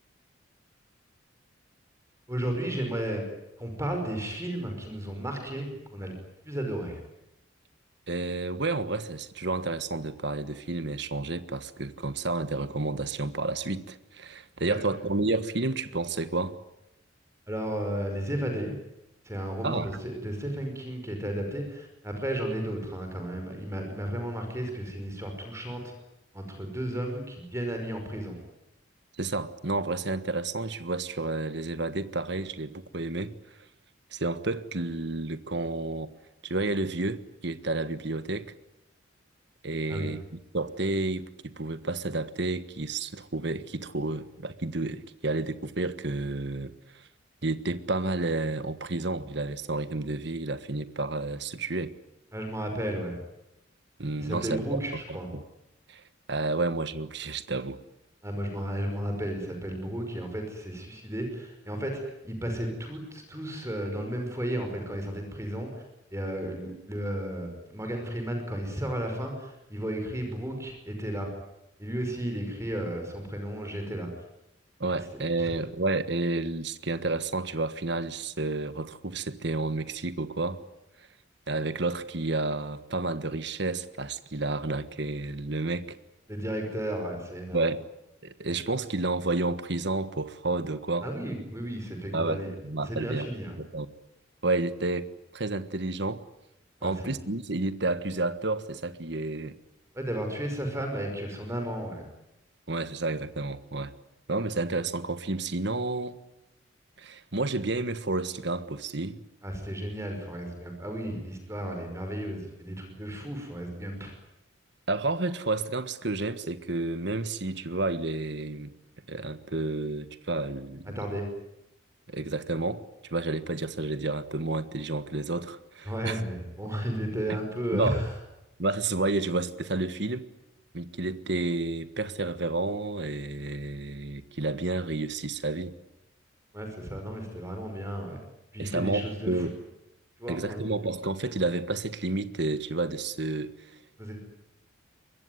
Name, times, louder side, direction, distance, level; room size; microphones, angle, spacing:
voice 1, 2.3-3.2 3.6-6.1 6.4-7.0 14.6-14.8 17.5-18.8 19.2-25.9 26.3-28.4 39.9-40.1 52.3-53.2 54.2-55.3 58.2-65.8 66.1-71.3 71.8-74.1 74.9-75.0 75.4-75.5 86.3-87.7 91.0-92.5 92.8-93.6 96.8-96.9 99.9-102.0 109.4-114.2 120.9-121.3 125.9-128.1 136.5-138.2 138.5-139.5 140.2-140.6 144.0-144.2, right 1 dB, 15° right, 5.4 m, -33 dB
voice 2, 8.1-16.5 19.6-20.0 29.2-33.3 34.1-36.1 36.4-38.5 39.6-40.2 40.5-47.1 47.4-51.9 54.0-55.4 55.9-56.0 56.3-57.8 74.8-80.6 81.5-86.0 87.5-87.8 88.2-91.1 92.1-93.3 93.6-93.9 94.4-96.2 96.8-99.6 102.7-103.9 104.3-106.2 107.0-109.2 114.9-118.7 119.1-120.9 122.1-126.2 127.7-128.0 128.6-130.3 130.7-135.8 138.6-139.6 140.3-143.7, right 2 dB, 60° right, 1.5 m, -30 dB
24.0 x 21.0 x 9.6 m
head